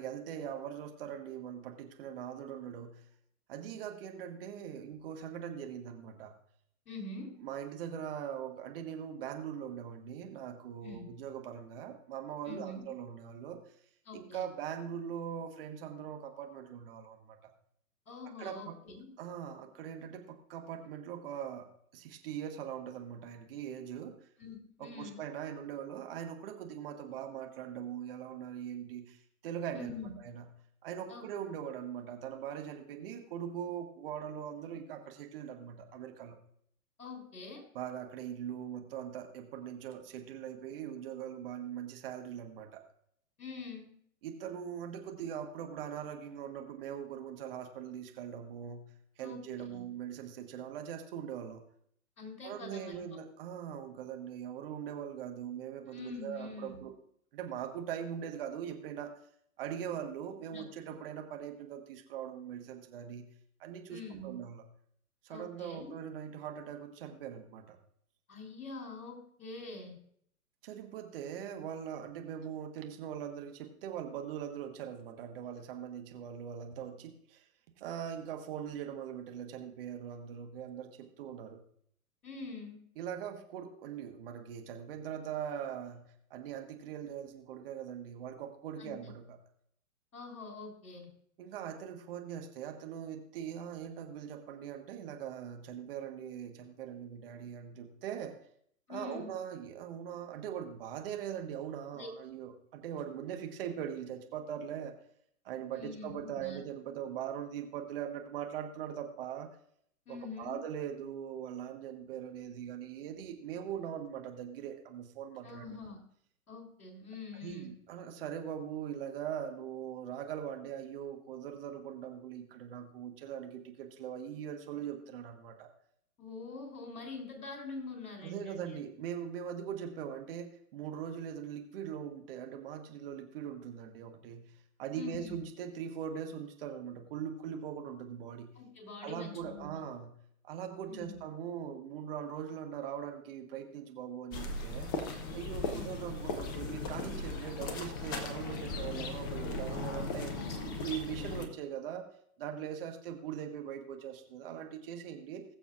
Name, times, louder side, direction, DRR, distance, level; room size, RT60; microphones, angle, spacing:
voice 1, 0.0-3.0 3.5-6.3 7.2-13.6 14.1-17.5 18.4-18.8 19.2-24.2 24.8-29.9 30.2-30.4 30.8-36.4 37.7-42.8 44.2-48.8 49.2-51.6 52.4-56.9 57.3-59.2 59.6-63.2 63.6-64.6 65.2-67.8 70.6-77.4 77.8-81.6 83.0-89.3 91.4-98.4 98.9-104.9 105.4-109.5 110.1-115.6 117.4-125.7 128.2-134.5 134.8-138.5 139.0-140.1 140.4-152.1 152.4-155.4, right 9 dB, 40° right, 5 dB, 1.4 m, -41 dB
voice 2, 6.9-7.3 10.8-11.1 12.5-12.9 14.1-14.5 18.1-19.1 24.4-25.2 29.7-30.1 31.1-31.2 37.0-37.6 43.4-43.9 49.2-49.8 52.2-53.1 55.9-56.8 60.5-61.0 63.9-64.4 65.3-66.0 68.3-70.0 82.2-82.8 88.8-88.9 90.1-91.1 98.9-99.3 101.9-102.1 105.7-106.6 110.1-110.6 115.4-116.0 116.5-117.8 126.2-128.6 134.9-135.4 138.6-139.7 140.9-141.2 145.6-145.9 150.5-150.6, left 3 dB, 65° left, 3 dB, 3.6 m, -45 dB
sound 1, 144.3-151.5, left 3 dB, 15° left, 0.5 m, -37 dB
20.5 x 7.0 x 2.5 m, 0.66 s
figure-of-eight pair, 120°, 45 cm